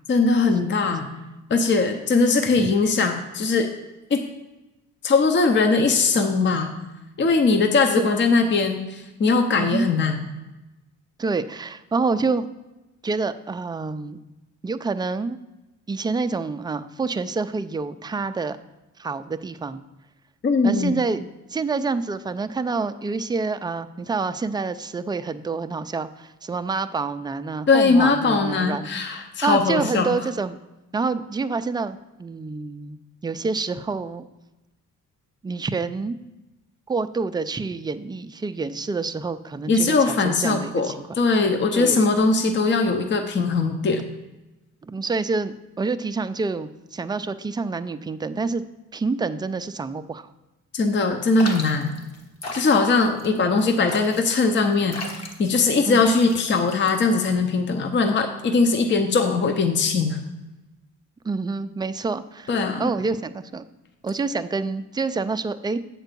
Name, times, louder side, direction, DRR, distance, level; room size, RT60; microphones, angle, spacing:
voice 1, 0.1-1.1 1.5-3.7 4.1-4.2 5.0-6.7 7.2-10.3 20.4-21.0 27.7-30.1 39.7-44.0 50.7-51.9 52.5-60.2 62.5-62.9, left 4 dB, 35° left, 6 dB, 0.7 m, -20 dB
voice 2, 9.6-9.9 11.2-12.5 13.0-14.2 14.6-15.4 15.9-18.6 19.0-19.8 20.6-21.2 21.5-30.6 30.9-34.3 35.4-36.2 36.9-40.9 41.7-42.1 44.8-48.6 48.9-50.3 55.9-56.2 61.2-62.5 62.8-63.6 64.0-65.8, right 4 dB, 15° right, 10 dB, 0.3 m, -27 dB
sound 1, 51.4-57.3, left 2 dB, 50° left, 1.4 m, -37 dB
8.0 x 4.5 x 6.7 m, 1.0 s
cardioid pair, 110°, 32 cm